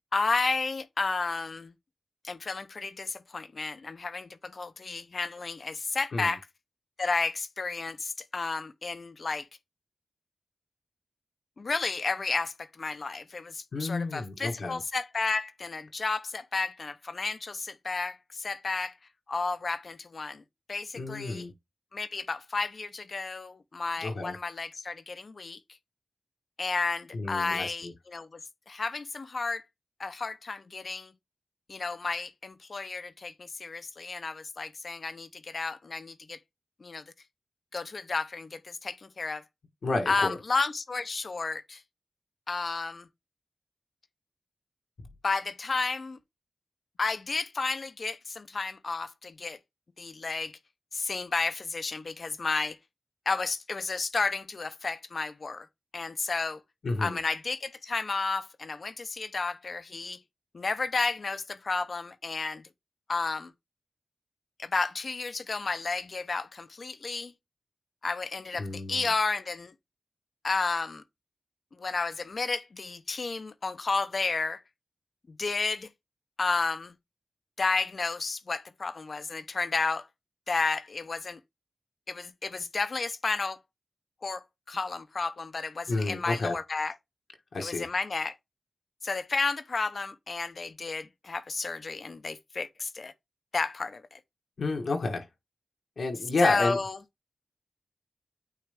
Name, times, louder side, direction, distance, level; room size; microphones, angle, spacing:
voice 1, 0.1-1.7 2.2-6.5 7.0-9.5 11.6-19.0 19.3-20.4 20.7-21.5 21.9-25.6 26.6-28.4 28.7-29.6 30.0-31.1 31.7-36.4 36.8-37.1 37.7-39.4 40.1-41.8 42.5-43.1 45.2-46.2 47.0-49.6 50.0-50.6 50.9-52.8 53.3-55.7 55.9-56.6 57.0-60.2 60.5-62.7 63.1-63.5 64.6-67.3 68.0-69.7 70.4-71.0 71.8-74.6 75.3-75.9 76.4-77.0 77.6-80.1 80.5-81.4 82.1-83.6 84.2-86.9 87.6-88.3 89.0-93.1 93.5-94.2 96.4-97.0, left 4 dB, 65° left, 0.7 m, -32 dB
voice 2, 13.7-14.8 20.9-21.5 24.0-24.4 27.1-27.9 39.8-40.4 56.8-57.2 68.6-69.1 85.9-86.6 87.5-87.9 94.6-95.3 96.0-96.8, left 3 dB, 80° left, 1.4 m, -30 dB
9.0 x 3.3 x 3.5 m
cardioid pair, 55°, 0 cm